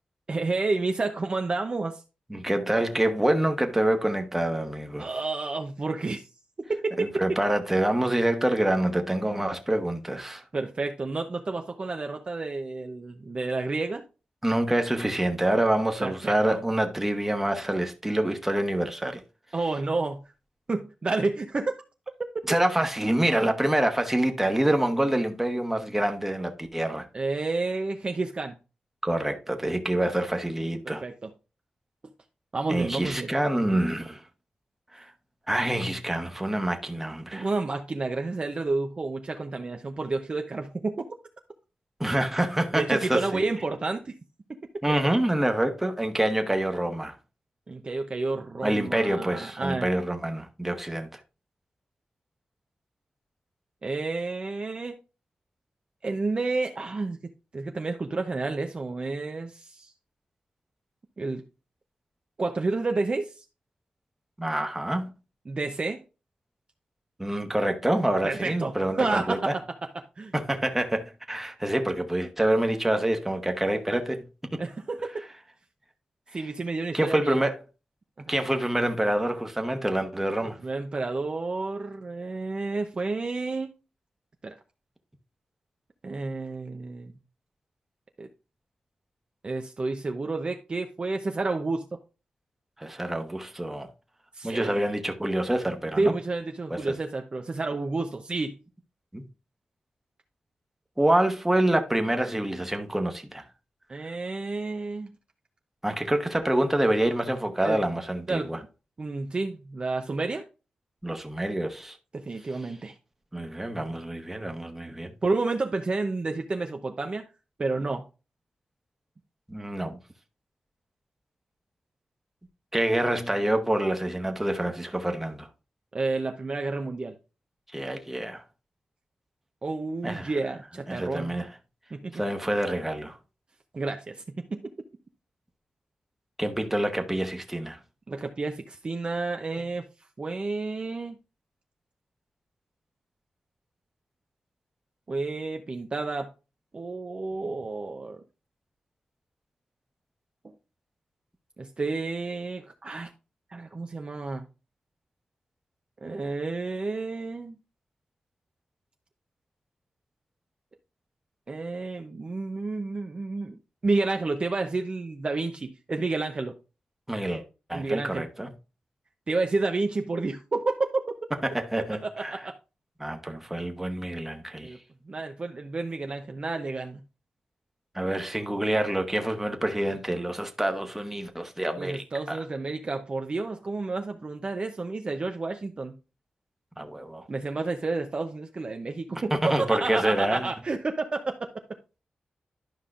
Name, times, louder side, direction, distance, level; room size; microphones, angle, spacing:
voice 1, 0.3-2.0 5.0-6.2 6.6-7.2 10.5-14.0 16.0-16.6 19.5-20.2 20.7-21.7 27.1-28.6 30.8-31.3 32.5-33.3 37.3-41.1 42.8-44.2 44.5-44.6 47.7-49.9 53.8-55.0 56.0-57.2 57.5-59.9 61.2-61.4 62.4-63.4 65.5-66.0 68.2-69.5 70.2-70.3 74.6-75.2 76.3-77.4 78.2-78.4 80.6-83.7 84.4-84.6 86.0-87.1 88.2-88.3 89.4-92.0 94.3-94.9 96.0-98.6 103.9-105.1 107.6-107.8 108.3-108.5 109.0-110.4 112.1-112.9 115.2-117.2 117.6-118.0 125.9-127.2 129.6-131.4 131.9-132.2 133.7-134.2 134.5-134.7 138.1-139.9 140.2-141.2 145.1-146.3 146.7-148.2 151.6-153.1 153.5-154.4 156.0-157.6 161.5-166.6 167.7-168.2 169.3-170.8 171.9-172.5 174.6-174.8 175.1-177.0 181.8-185.9 187.3-191.3, right 3 dB, 40° right, 0.7 m, -30 dB
voice 2, 2.3-5.1 7.0-10.4 14.4-19.2 22.5-27.1 29.0-31.0 32.7-34.2 34.9-35.1 35.5-37.5 42.0-43.4 44.8-47.1 48.6-51.2 64.4-65.1 67.2-69.5 70.3-74.2 74.5-74.6 76.9-77.6 78.3-80.6 92.8-93.9 94.4-96.1 96.7-97.0 99.1-99.2 101.0-103.4 105.8-108.6 111.0-112.0 113.3-115.1 119.5-120.0 122.7-125.5 127.7-128.4 130.0-130.3 130.9-131.5 132.1-133.2 136.4-137.8 167.1-167.4 167.7-168.5 171.4-172.4 173.0-174.7 177.9-182.4 186.8-187.2 189.3-190.5, right 1 dB, 10° right, 1.1 m, -26 dB
12.0 x 5.4 x 2.5 m
wide cardioid pair, 105°, 3 cm